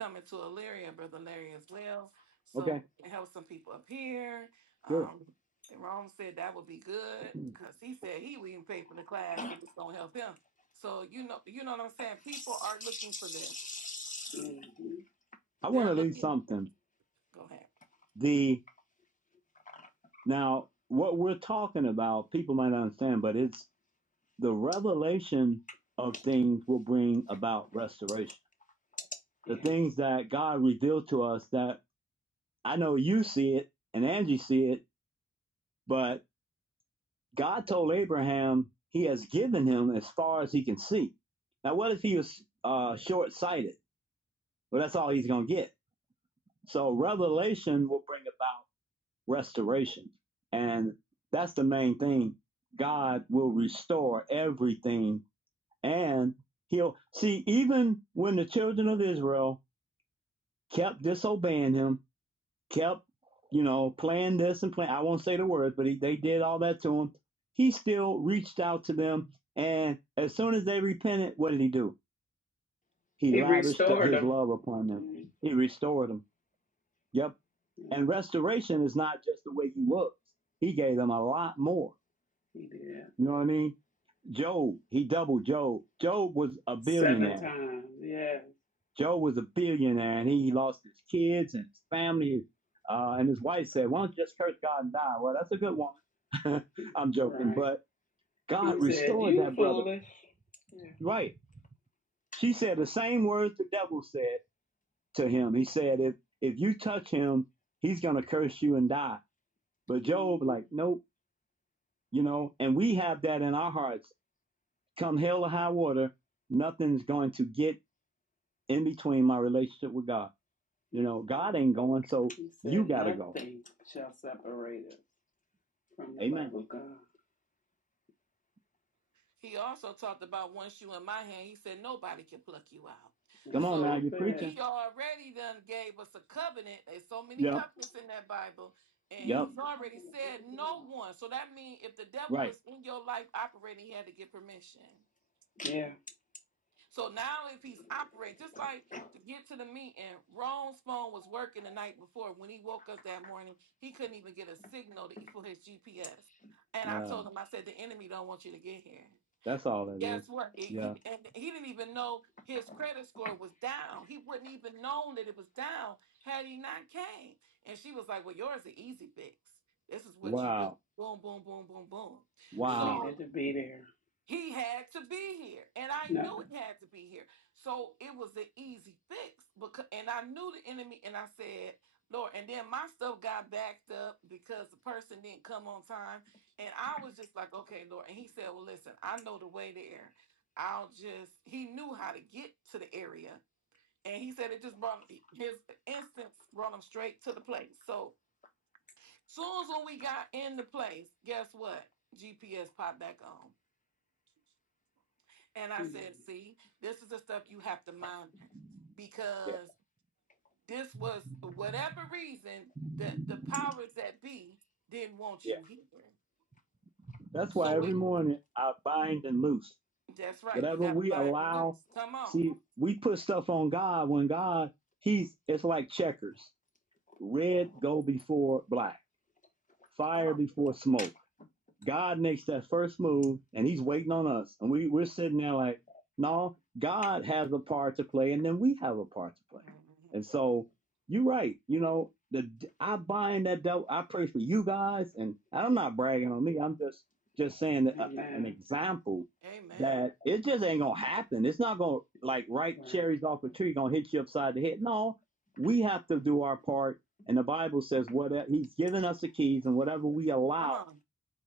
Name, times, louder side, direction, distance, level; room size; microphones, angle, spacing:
voice 1, 0.0-5.2 5.7-10.4 10.8-13.5 15.7-16.6 17.3-17.7 129.4-134.0 134.4-138.7 139.1-145.0 146.9-148.8 149.1-153.6 153.8-156.2 156.5-159.2 159.4-159.6 160.0-162.2 162.5-166.0 166.2-167.4 167.6-169.3 169.9-170.7 171.0-173.2 174.3-181.8 182.1-190.1 190.6-193.4 194.0-195.6 195.9-198.1 199.0-203.5 205.3-208.3 209.0-209.7 210.7-212.7 213.0-214.6 214.9-216.1 217.5-217.9 219.3-219.4 220.1-221.7 222.0-222.4 230.1-230.4 239.6-240.1 246.1-246.2 249.4-250.1 260.6-261.0, right 8 dB, 80° right, 0.6 m, -41 dB
voice 2, 12.3-15.0 19.7-19.9 26.1-26.2 29.0-29.1 29.4-29.7 73.3-74.4 74.9-75.3 77.8-78.1 82.5-83.1 86.8-88.5 96.8-96.9 97.2-97.7 98.6-100.3 100.7-100.9 102.3-102.4 110.0-110.6 120.9-121.6 122.4-125.0 126.0-127.0 133.4-134.5 139.2-139.9 140.2-140.3 140.6-140.9 145.6-146.0 148.0-148.1 148.5-149.1 155.2-155.3 162.5-162.8 172.6-173.9 176.1-176.3 187.0-187.1 195.9-196.0 205.8-206.0 227.5-227.7 231.0-231.1 247.9-248.6 252.7-253.1 253.4-253.6, left 3 dB, 25° left, 1.2 m, -36 dB
voice 3, 15.6-16.7 18.2-18.6 20.3-20.6 20.9-23.6 24.4-25.6 26.0-28.4 29.5-31.8 32.6-33.6 33.9-34.8 35.9-36.2 37.4-38.6 38.9-41.1 41.6-43.7 44.7-45.7 46.7-48.6 49.3-50.1 50.5-50.9 51.3-52.3 52.7-55.2 55.8-56.3 56.7-59.6 60.7-62.0 62.7-63.0 63.5-67.1 67.6-69.2 69.6-71.9 73.2-75.0 75.4-76.2 77.1-77.3 77.9-80.1 80.6-81.9 83.2-83.7 84.2-87.4 89.0-90.8 91.1-91.7 91.9-92.4 92.8-95.9 96.3-97.8 98.5-99.8 101.0-101.3 102.3-104.4 105.1-106.1 106.4-107.4 107.8-109.2 109.9-111.0 112.1-114.0 115.0-116.1 116.5-117.8 118.7-120.3 120.9-122.3 122.6-123.3 126.2-126.5 133.5-134.5 137.4-137.6 139.2-139.5 142.3-142.5 156.9-157.1 159.5-160.2 160.7-160.9 170.2-170.7 172.5-173.0 209.5-209.6 212.8-213.4 215.5-215.6 217.3-219.7 220.5-221.7 222.3-224.7 225.0-226.5 227.2-229.0 230.0-231.1 231.8-235.8 236.2-239.6 240.1-240.6 241.1-247.0 247.4-249.2 249.8-255.1 255.6-256.9 257.3-260.8, right 3 dB, 20° right, 0.5 m, -30 dB
4.1 x 2.6 x 4.7 m
wide cardioid pair, 60°, 29 cm